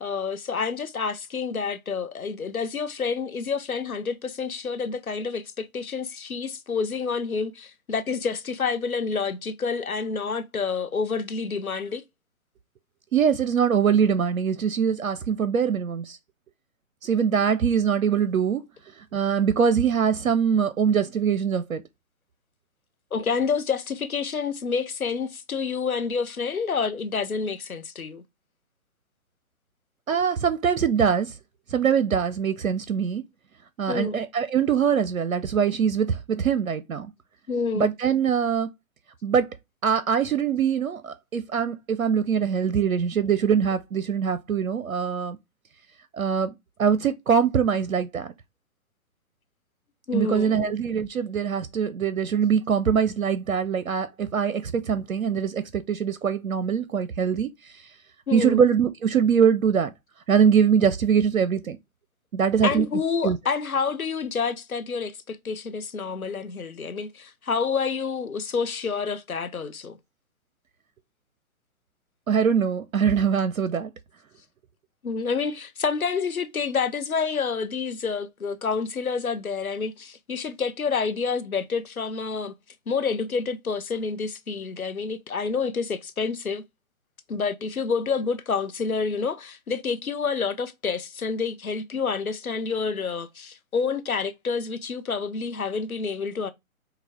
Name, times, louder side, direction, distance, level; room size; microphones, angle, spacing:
voice 1, 0.0-12.0 23.1-28.2 33.9-34.2 37.5-37.9 50.1-50.8 58.3-58.6 62.6-70.0 75.0-82.5 82.9-86.6 87.3-96.5, left 5 dB, 85° left, 0.8 m, -28 dB
voice 2, 13.1-16.2 17.0-18.6 19.1-21.8 30.1-31.3 31.7-33.2 33.8-37.1 37.8-38.7 39.2-39.5 39.8-45.4 46.1-48.3 50.1-57.7 58.3-59.9 60.3-61.8 62.3-62.9 63.2-63.4 72.3-73.9, right 7 dB, 75° right, 0.6 m, -23 dB
5.6 x 2.2 x 3.5 m
figure-of-eight pair, 130°, 41 cm